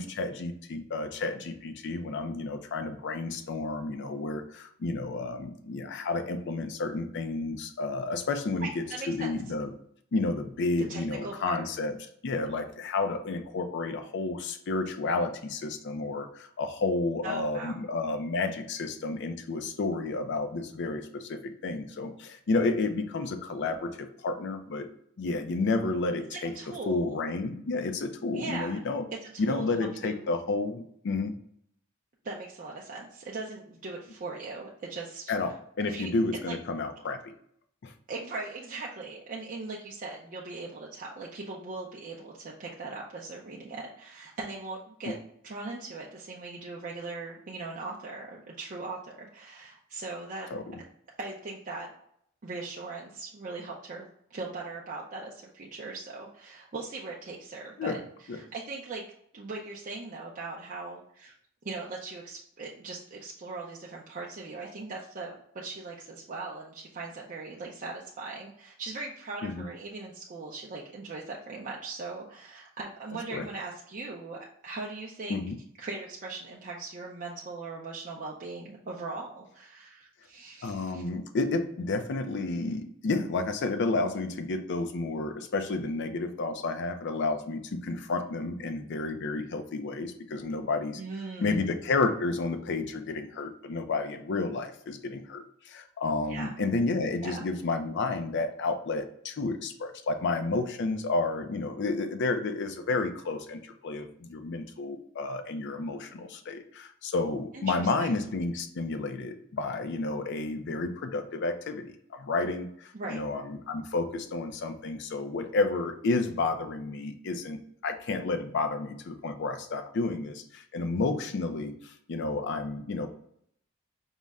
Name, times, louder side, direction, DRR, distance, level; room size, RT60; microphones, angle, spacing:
voice 1, 0.0-9.7 10.1-12.0 12.2-24.9 25.2-29.1 29.4-31.3 35.3-37.3 37.8-37.9 45.0-45.1 50.5-50.8 57.8-58.0 58.3-58.4 69.4-69.6 73.3-73.5 75.3-75.6 80.6-91.0 91.4-123.1, left 3 dB, 55° left, 7 dB, 0.4 m, -31 dB
voice 2, 8.6-9.4 10.8-11.7 17.2-17.8 26.3-27.2 28.3-28.8 29.2-30.3 32.2-35.3 35.9-36.1 36.5-36.6 38.1-45.2 45.4-50.5 51.2-51.9 52.4-59.1 59.3-61.3 61.6-75.4 75.8-81.0 91.0-91.6 96.3-96.5 97.2-97.5 107.5-108.2 112.9-113.2, right 3 dB, 40° right, -3 dB, 0.5 m, -39 dB
5.4 x 2.1 x 3.5 m, 0.68 s
head